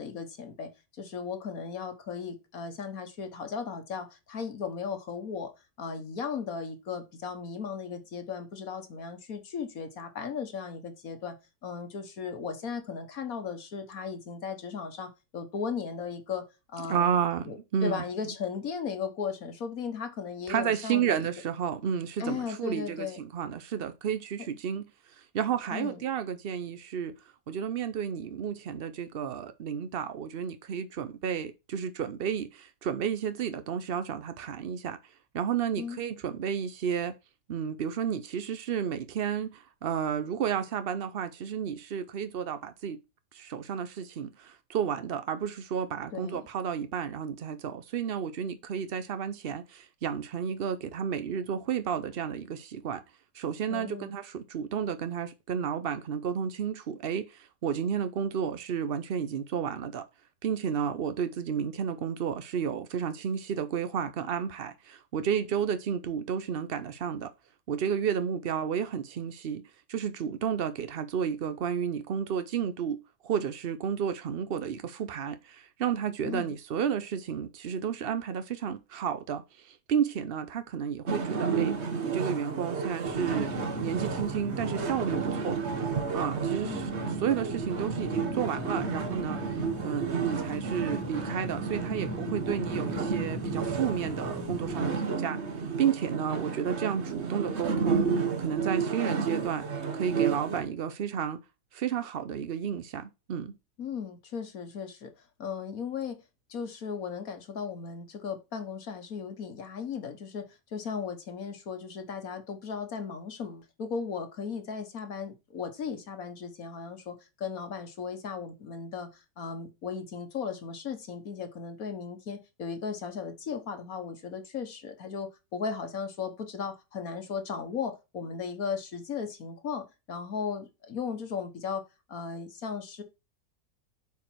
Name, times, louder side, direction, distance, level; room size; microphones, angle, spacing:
voice 1, 0.0-5.5 5.8-11.3 11.6-17.1 17.5-21.2 22.2-23.2 25.7-26.0 35.8-36.0 46.1-46.4 53.7-54.1 76.3-76.5 86.6-86.9 103.8-105.1 105.4-106.2 106.5-131.8 132.1-133.0, left 6 dB, 55° left, 1.7 m, -36 dB
voice 2, 16.9-18.0 20.5-27.1 27.5-35.0 35.3-37.1 37.5-43.0 43.3-53.0 53.3-60.1 60.4-67.3 67.7-69.6 69.9-85.6 86.1-86.9 87.2-95.4 95.8-99.7 99.9-101.4 101.7-103.5, right 8 dB, 70° right, 0.5 m, -32 dB
sound 1, 81.1-100.6, right 5 dB, 45° right, 1.3 m, -32 dB
sound 2, 83.0-95.0, left 1 dB, 10° left, 0.8 m, -40 dB
8.3 x 4.9 x 4.5 m
omnidirectional pair, 1.9 m